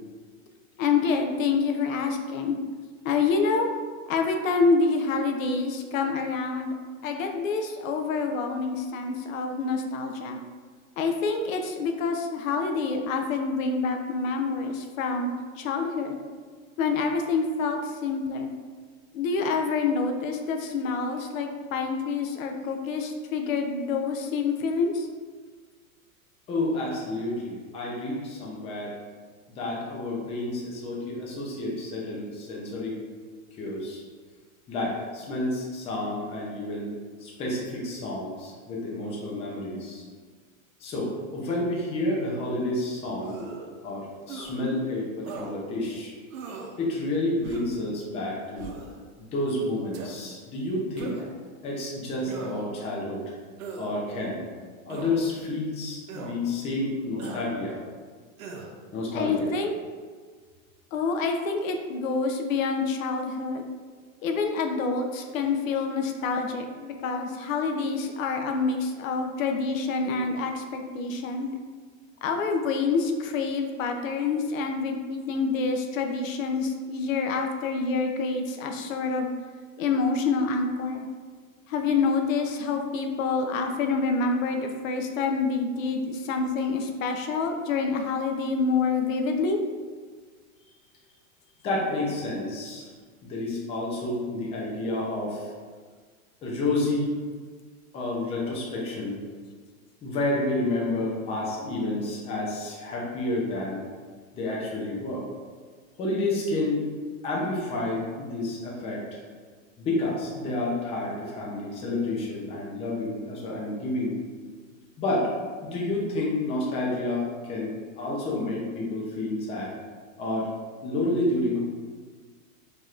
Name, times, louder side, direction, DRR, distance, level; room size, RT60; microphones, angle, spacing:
voice 1, 0.8-2.6 3.0-3.7 4.1-6.7 7.0-10.4 11.0-15.3 15.6-16.2 16.8-18.5 19.1-25.1 59.1-59.8 60.9-63.6 64.2-71.5 72.2-79.3 79.8-81.1 81.7-89.6, left 4 dB, 75° left, 4 dB, 0.6 m, -27 dB
voice 2, 26.5-29.0 29.5-33.0 33.6-34.0 34.7-36.9 37.2-40.0 40.8-43.4 43.8-46.1 46.8-48.7 49.2-51.2 51.6-53.3 53.8-54.4 54.9-57.8 58.9-59.5 91.6-92.9 93.2-95.5 96.4-97.1 97.9-99.2 100.0-103.8 104.3-105.3 106.0-106.8 107.2-109.2 109.8-114.2 115.0-115.3 115.6-119.7 120.2-120.5 120.8-121.6, left 2 dB, 15° left, -4 dB, 0.5 m, -30 dB
sound 1, 43.2-43.7 44.3-44.5 45.2-45.5 46.3-46.8 47.4-47.8 48.6-49.0 49.9-50.1 51.0-51.4 52.2-52.8 53.6-53.9 54.9-55.2 56.1-56.3 57.2-57.5 58.4-58.7, right 4 dB, 85° right, 0.8 m, -39 dB
4.8 x 2.9 x 2.4 m, 1.5 s
supercardioid pair, 145°, 41 cm